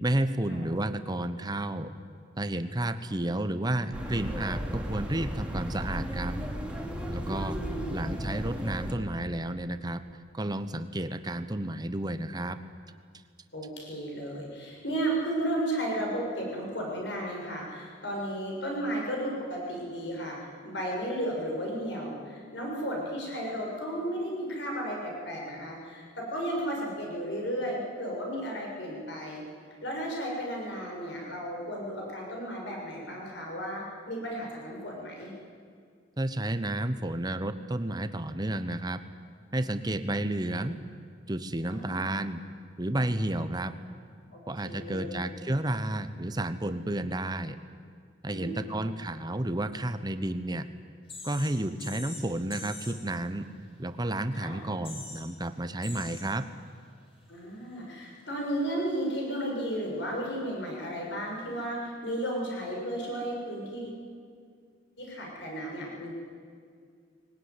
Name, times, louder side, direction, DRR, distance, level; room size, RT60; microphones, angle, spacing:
voice 1, 0.0-1.9 2.4-6.4 7.1-7.6 7.9-10.0 10.3-12.6 36.2-39.0 39.5-40.8 41.3-42.4 42.8-43.7 44.5-47.6 48.2-50.7 51.2-53.5 53.8-56.5, right 1 dB, 20° right, 11 dB, 1.0 m, -31 dB
sound 1, 3.9-8.9, equal, 5° right, 2.5 m, -35 dB
voice 2, 7.2-8.1 13.5-29.4 29.8-35.3 41.7-42.1 44.3-45.3 48.3-48.8 54.3-54.6 57.3-64.0 65.0-66.1, right 1 dB, 65° left, -1 dB, 6.7 m, -34 dB
blue-gray gnatcatcher, 51.1-51.5 51.8-52.3 52.5-53.0 54.4-54.5 54.7-55.2 55.8-56.3 56.9-57.0 61.6-61.7, left 3 dB, 30° left, 4.8 m, -43 dB
21.0 x 19.0 x 9.8 m, 2.2 s
head